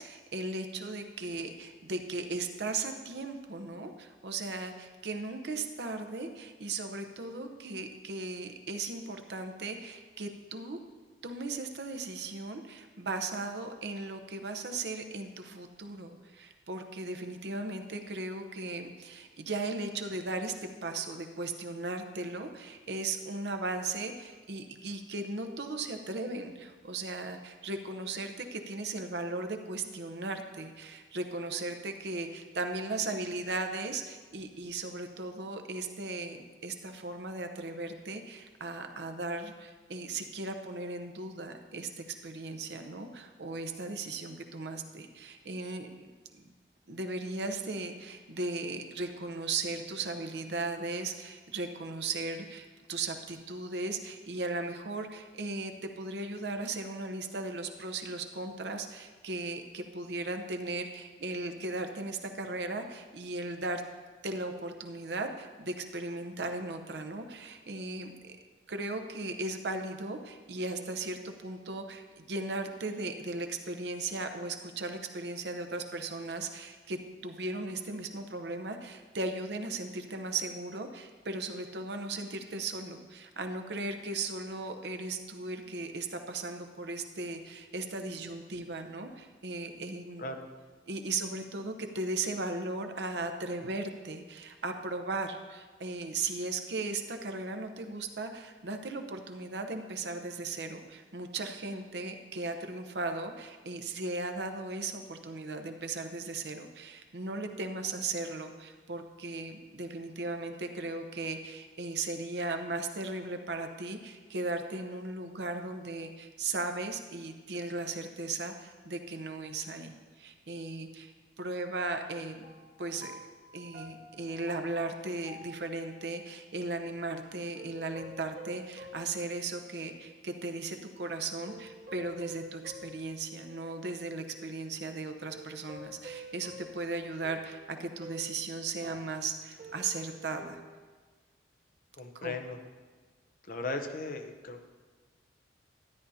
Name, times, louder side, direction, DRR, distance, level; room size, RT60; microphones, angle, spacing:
voice 1, 0.0-10.8 11.2-46.1 46.3-46.5 46.9-63.8 64.2-68.4 68.7-90.4 90.9-122.5 122.8-123.1 123.5-140.6 142.1-142.3, right 3 dB, 70° right, 6 dB, 0.8 m, -37 dB
sound 1, 122.4-126.2 127.5-130.1 130.6-130.7 131.5-134.0 135.3-140.5, right 1 dB, 50° right, 1.5 m, -49 dB
voice 2, 142.0-142.6 143.5-144.7, left 3 dB, 50° left, 6 dB, 0.7 m, -37 dB
13.0 x 10.0 x 2.8 m, 1.4 s
head